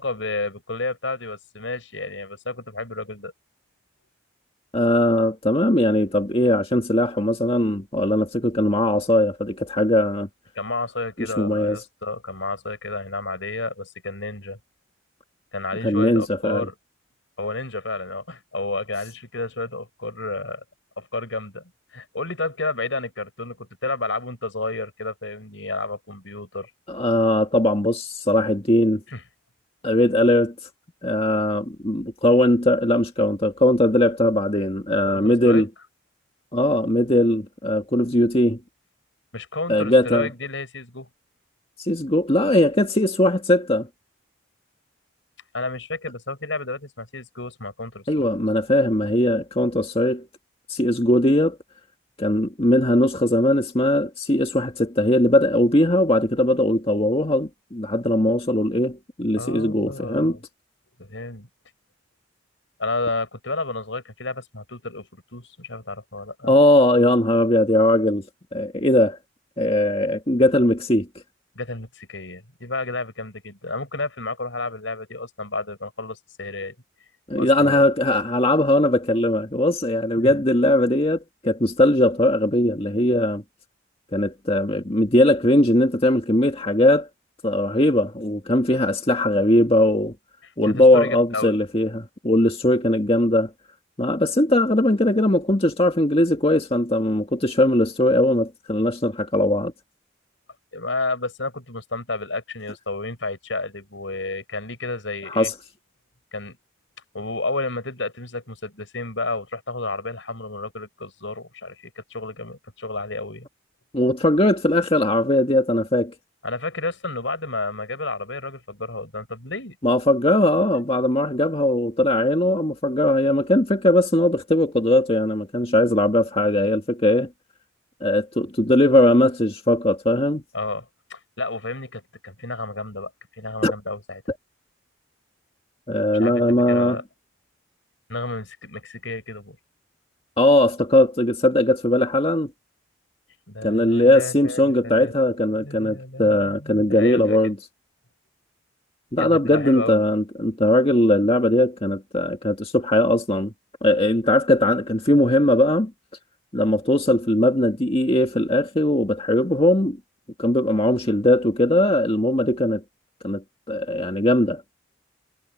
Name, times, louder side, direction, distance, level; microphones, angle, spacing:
voice 1, 0.0-3.3 10.5-14.6 15.5-16.7 17.4-20.6 21.0-26.7 29.1-29.2 35.1-35.6 39.3-41.1 45.5-48.3 59.4-60.4 61.0-61.5 62.8-66.5 71.5-76.7 77.3-77.8 80.2-80.3 90.4-91.6 100.7-105.5 106.3-106.6 107.1-113.5 116.4-119.8 130.5-133.1 133.4-134.2 136.2-136.4 136.7-137.0 138.1-139.6 143.5-147.4 149.2-150.0, left 3 dB, 75° left, 6.3 m, -31 dB
voice 2, 4.7-10.3 11.4-11.8 15.8-16.7 26.9-29.0 29.8-30.5 31.0-35.7 36.5-38.6 39.7-40.3 41.8-43.9 48.1-50.3 50.7-51.6 52.2-60.4 66.5-68.3 68.5-69.2 69.6-71.1 77.3-83.4 84.1-87.1 87.4-90.1 90.6-93.5 94.0-99.7 105.3-105.5 113.9-116.1 119.8-127.3 128.0-130.4 133.6-133.7 135.9-137.0 140.4-142.5 143.6-147.5 149.1-153.5 153.8-155.9 156.5-160.0 160.4-162.8 163.2-164.6, left 1 dB, 30° left, 1.8 m, -19 dB
head